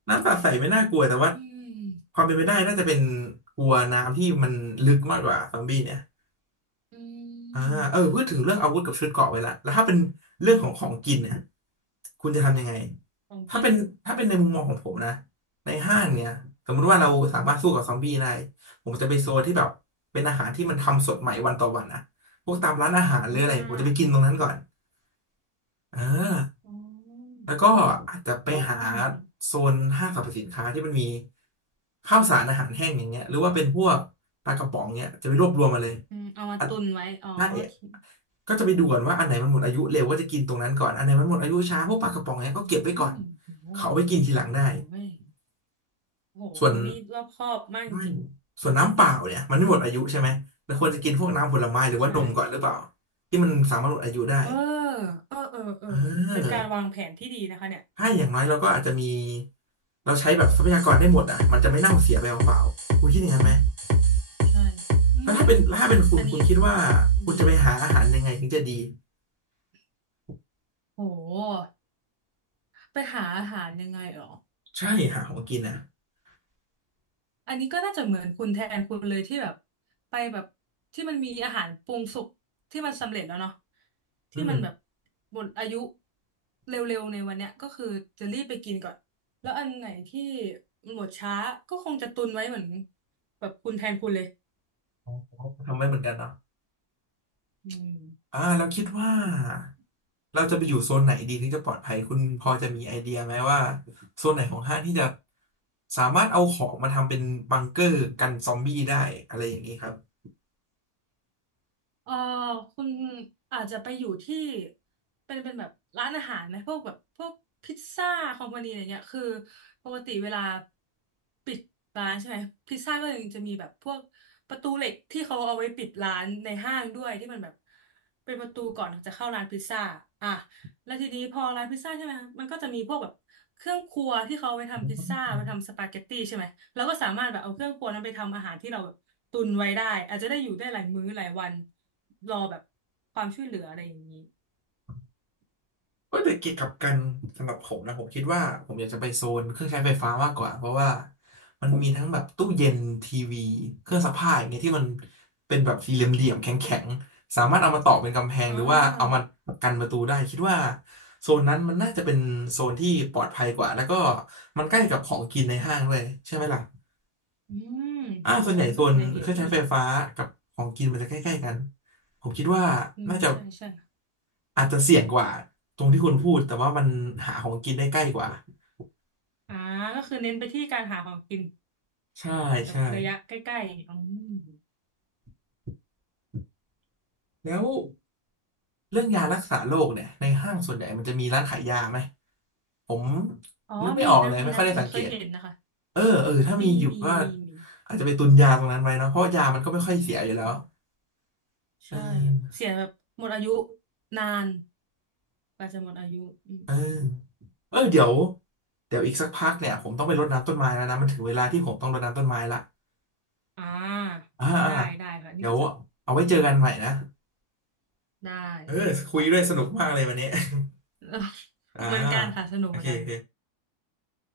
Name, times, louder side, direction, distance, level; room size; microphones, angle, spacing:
voice 1, 0.1-1.3 2.1-6.0 7.5-10.1 10.4-11.4 12.2-13.0 13.5-15.2 15.7-18.5 18.9-19.7 20.1-22.0 22.5-24.6 25.9-26.5 27.5-29.2 29.4-31.2 32.0-34.0 34.4-36.0 36.6-36.7 37.4-37.7 38.5-43.1 43.7-44.8 46.6-46.9 47.9-48.2 48.6-52.9 53.3-54.5 55.9-56.6 58.0-59.4 60.1-62.7 63.0-63.7 65.3-68.9 74.7-75.8 84.3-84.6 95.1-96.3 98.3-99.7 100.3-103.8 104.2-105.1 105.9-110.0 134.8-134.9 135.3-135.5 146.1-151.1 151.6-155.0 155.5-157.0 157.3-159.2 159.6-166.6 168.2-170.3 170.6-171.7 172.2-173.4 174.6-175.4 175.8-178.4 182.2-183.1 187.4-187.9 188.9-192.1 192.9-193.4 193.8-195.1 195.9-197.3 197.9-200.6 201.9-202.5 206.7-207.2 207.7-208.3 208.9-212.6 214.4-214.9 215.4-215.8 216.1-217.1 218.7-220.7 221.7-222.3 222.8-223.2, equal, 15° right, 0.9 m, -24 dB
voice 2, 1.3-2.0 6.9-7.9 13.3-13.8 23.3-23.9 26.7-27.5 28.5-29.2 36.1-37.9 42.6-43.3 43.6-43.9 44.7-45.2 46.4-48.2 52.1-52.3 54.4-57.8 63.2-63.6 64.5-64.8 65.1-65.6 66.2-66.5 67.2-67.6 71.0-71.7 72.8-74.4 77.5-79.5 80.1-80.5 80.9-82.3 82.7-83.5 84.4-84.7 85.3-85.9 86.7-89.0 89.4-90.6 90.8-92.8 93.4-94.3 97.6-98.1 112.1-114.7 115.3-117.4 117.6-120.6 121.5-121.6 121.9-124.0 124.5-127.5 128.3-133.1 133.6-136.5 136.8-138.9 139.3-141.7 142.2-142.6 143.2-144.3 158.5-159.1 167.5-169.6 173.0-173.8 179.5-181.5 182.7-184.6 193.7-195.5 196.6-197.6 200.0-200.6 201.8-202.9 203.2-203.7 204.1-204.6 205.6-206.7 213.6-214.2 214.6-215.6 218.2-218.8 221.0-221.5 221.8-223.1, right 6 dB, 75° right, 1.3 m, -32 dB
sound 1, 60.4-68.2, right 3 dB, 45° right, 0.9 m, -20 dB
2.5 x 2.3 x 3.2 m
omnidirectional pair, 1.7 m